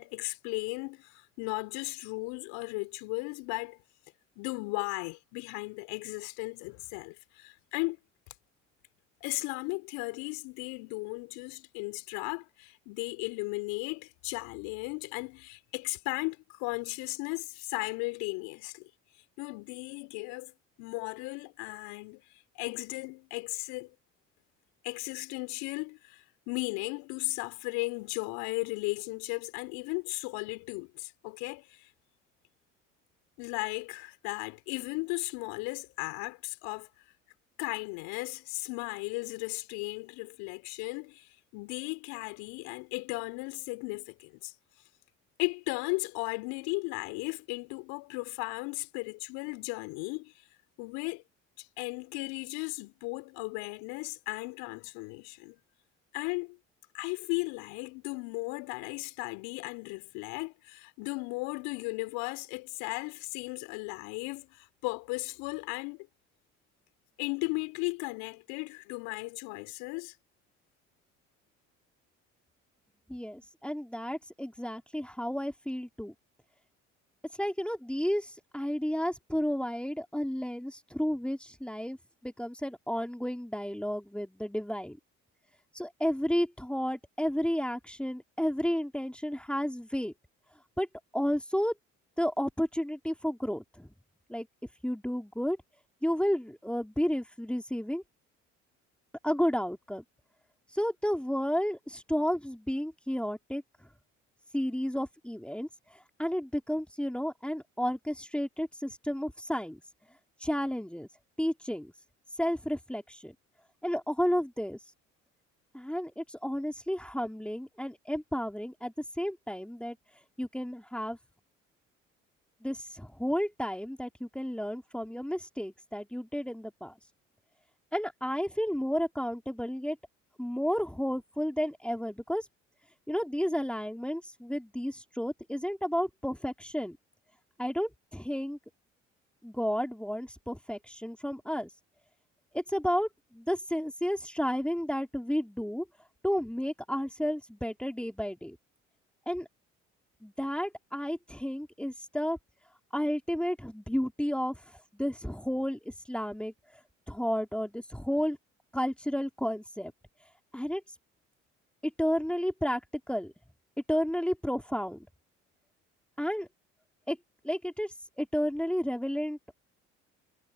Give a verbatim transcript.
explain not just rules or rituals, but the why behind the existence itself. And Islamic theories, they don't just instruct, they illuminate, challenge, and expand consciousness simultaneously. You know, they give moral and existen- ex- existential meaning to suffering, joy, relationships, and even solitudes. Okay, like that, even the smallest acts of kindness, smiles, restraint, reflection, they carry an eternal significance. It turns ordinary life into a profound spiritual journey which encourages both awareness and transformation. And I feel like the more that I study and reflect, the more the universe itself seems alive, purposeful, and intimately connected to my choices. Yes, and that's exactly how I feel too. It's like, you know, these ideas provide a lens through which life becomes an ongoing dialogue with the divine. So every thought, every action, every intention has weight, but also the opportunity for growth. Like if you do good, you will uh, be re- receiving a good outcome. So the world stops being chaotic series of events, and it becomes, you know, an orchestrated system of science, challenges, teachings, self reflection, and all of this. And it's honestly humbling and empowering at the same time that you can have this whole time that you can learn from your mistakes that you did in the past. And I feel more accountable yet more hopeful than ever, because you know these alignments with these truth isn't about perfection. I don't think God wants perfection from us. It's about the sincere striving that we do to make ourselves better day by day. And that I think is the ultimate beauty of this whole Islamic thought or this whole cultural concept. And it's eternally practical, eternally profound, and it, like it is eternally relevant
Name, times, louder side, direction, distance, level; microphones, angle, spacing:
voice 1, 0.0-3.8 4.4-8.0 9.2-18.9 19.4-20.5 20.8-23.9 24.8-31.9 33.4-36.9 37.6-44.5 45.4-50.5 50.8-51.2 51.6-55.6 56.1-56.6 56.9-66.1 67.2-70.2, left 27 dB, 70° left, 3.2 m, -36 dB
voice 2, 73.1-76.1 77.4-82.0 82.2-85.0 85.7-90.1 90.8-90.9 91.1-91.7 92.2-93.9 94.3-94.5 94.8-95.6 96.0-98.0 99.2-100.0 100.7-103.6 104.5-105.7 106.2-109.8 110.4-111.1 111.4-111.9 112.4-113.3 113.8-114.8 115.7-120.0 120.4-121.2 122.6-126.9 127.9-130.0 130.4-132.4 133.1-137.0 137.6-138.6 139.4-141.7 142.5-145.8 146.2-148.6 149.2-149.5 150.2-152.4 152.9-154.6 154.9-155.8 156.1-156.5 157.1-158.4 158.7-159.9 160.5-160.8 161.8-162.8 163.1-163.3 163.9-165.1 166.2-166.5 167.1-167.2 167.4-169.6, equal, 5° left, 3.4 m, -32 dB
hypercardioid pair, 55°, 37 cm